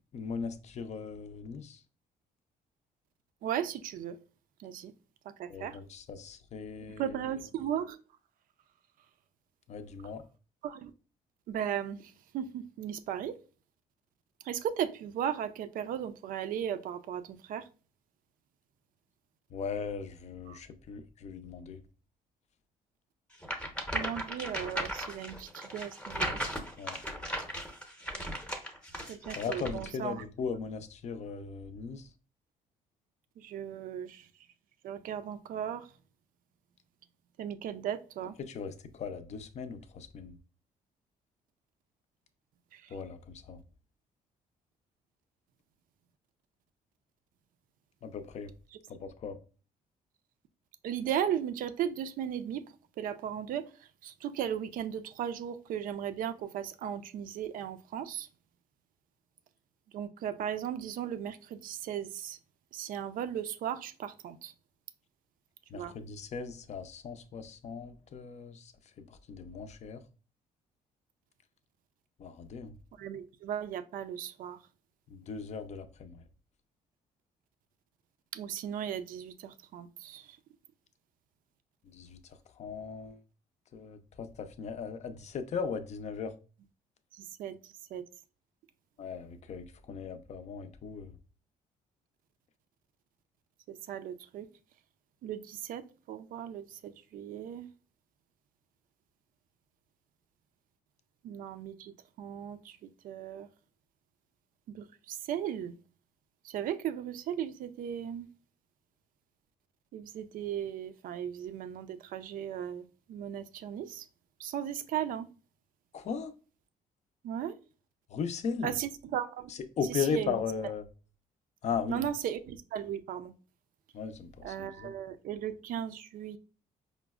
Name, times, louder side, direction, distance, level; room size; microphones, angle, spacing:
voice 1, 0.1-1.8 5.5-7.1 9.7-10.2 19.5-21.8 26.8-27.0 29.4-32.1 38.4-40.4 42.9-43.6 48.0-48.5 48.9-49.4 65.7-68.7 69.0-70.0 72.2-72.8 75.1-76.2 81.9-82.2 82.6-83.2 83.7-86.3 89.0-91.1 115.9-116.3 118.1-118.8 119.5-120.8 121.6-122.0 123.9-124.9, left 6 dB, 45° left, 0.5 m, -38 dB
voice 2, 3.4-4.2 4.6-4.9 5.4-5.8 7.0-8.0 10.6-10.9 11.5-13.4 14.4-17.7 20.5-20.6 23.9-26.4 29.1-30.2 33.4-34.3 34.8-35.9 37.4-38.4 42.7-43.0 48.7-48.8 50.8-53.7 54.0-58.3 59.9-62.4 62.7-64.5 65.7-65.9 73.0-74.6 78.3-80.4 87.1-88.0 93.7-94.5 95.2-97.7 101.2-103.5 104.7-105.7 106.4-108.3 109.9-114.1 114.4-115.3 117.2-117.6 118.6-119.5 119.9-120.4 121.9-123.3 124.4-126.4, right 9 dB, 65° right, 0.4 m, -36 dB
sound 1, 23.4-29.9, equal, 5° left, 0.7 m, -37 dB
4.9 x 2.0 x 2.3 m
cardioid pair, 90°, 16 cm